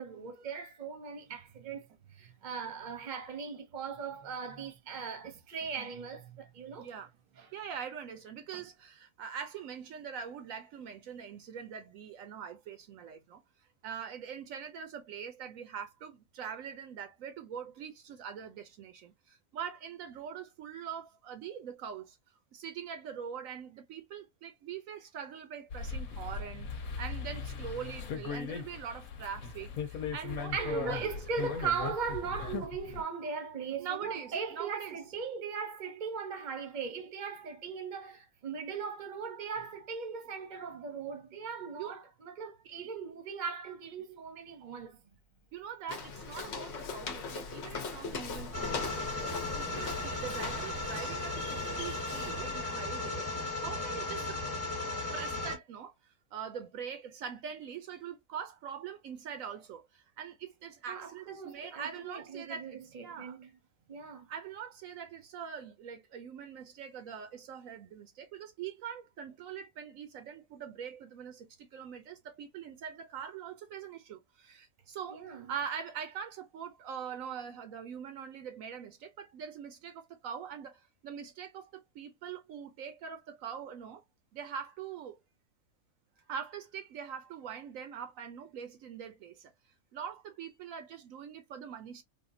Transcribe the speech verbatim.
the road. There are so many accidents uh, uh, happening because of uh, these uh, stray animals, you know. Yeah, yeah, yeah. I do understand because, uh, as you mentioned, that I would like to mention the incident that we, uh, know, I faced in my life. No, uh, in, in Chennai there was a place that we have to travel it in that way to go to reach to other destination. But in the road was full of uh, the the cows sitting at the road, and the people like we face struggle by pressing horn, and then slowly it will, and there will be a lot of traffic, and Installation not And you know, for it's still the cows are not moving from their place. You know, nowadays, if they are nowadays. sitting, they are sitting on the highway. If they are sitting in the middle of the road, they are sitting in the center of the road. They are You not, matlab, even moving after giving so many horns. you know that it's not about the cows. Like even it's not even about the cows. Like see the driver is driving at a fifty speed right in a highway. How can you just press that no? Uh, the brake suddenly, so it will cause problem inside also. And if this Yeah, of accident is course. made, I I will do not agree say with that your it's yeah. statement. Yeah. I will not say that it's a like a human mistake or the it's a head mistake because he can't control it when he suddenly put a brake within a sixty kilometers. The people inside the car will also face an issue. So uh, Yeah. I I can't support uh, no uh, the human only that made a mistake, but there is a mistake of the cow and the, the mistake of the people who take care of the cow. You know, they have to after stick they have to wind them up and no place it in their place. A lot of the people are just doing it for the money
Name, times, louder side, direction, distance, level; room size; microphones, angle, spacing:
voice 1, 0.0-6.9 7.4-7.5 30.5-45.2 60.9-63.5 63.9-64.3 75.1-75.5, right 5 dB, 40° right, 0.8 m, -39 dB
voice 2, 6.8-7.1 7.5-13.4 13.8-22.2 22.5-31.1 33.8-35.0 41.8-41.9 42.8-42.9 45.5-54.4 55.1-63.4 64.3-84.0 84.3-85.2 86.3-89.5 89.9-92.0, right 7 dB, 75° right, 1.0 m, -43 dB
sound 1, 25.7-33.0, left 6 dB, 80° left, 1.2 m, -39 dB
Walk footsteps, 45.9-52.6, left 4 dB, 55° left, 0.9 m, -40 dB
sound 2, 48.5-55.6, left 2 dB, 15° left, 1.1 m, -36 dB
3.5 x 2.4 x 2.6 m
omnidirectional pair, 1.5 m